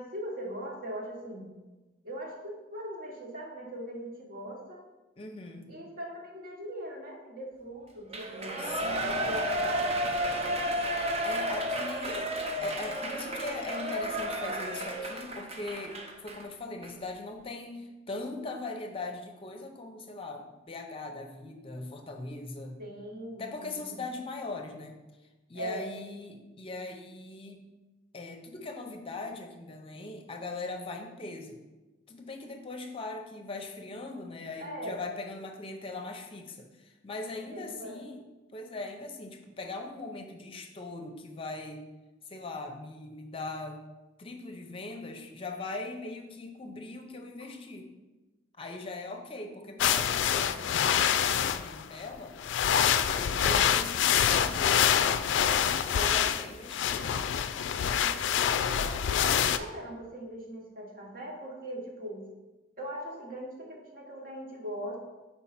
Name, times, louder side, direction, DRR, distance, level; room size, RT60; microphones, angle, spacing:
voice 1, 0.0-1.5 2.0-4.8 5.7-10.0 22.8-24.0 25.5-25.9 34.6-35.0 37.3-38.0 49.4-49.7 58.0-58.3 58.7-62.3 62.8-65.0, equal, 50° right, 0 dB, 1.2 m, -40 dB
voice 2, 5.2-5.8 8.6-9.3 11.2-12.2 12.6-16.0 16.2-22.8 23.4-25.0 25.5-27.6 28.1-31.6 32.1-38.2 38.5-41.9 42.3-43.8 44.2-47.9 48.6-52.4 53.1-55.0 55.8-57.2, left 2 dB, 30° left, 4 dB, 0.6 m, -40 dB
Shout / Cheering, 8.1-16.4 16.8-16.9, right 1 dB, 35° right, 0.6 m, -32 dB
sound 1, 49.8-51.8 52.4-59.6, left 9 dB, 90° left, 0.3 m, -26 dB
4.5 x 4.3 x 5.8 m, 1.1 s
head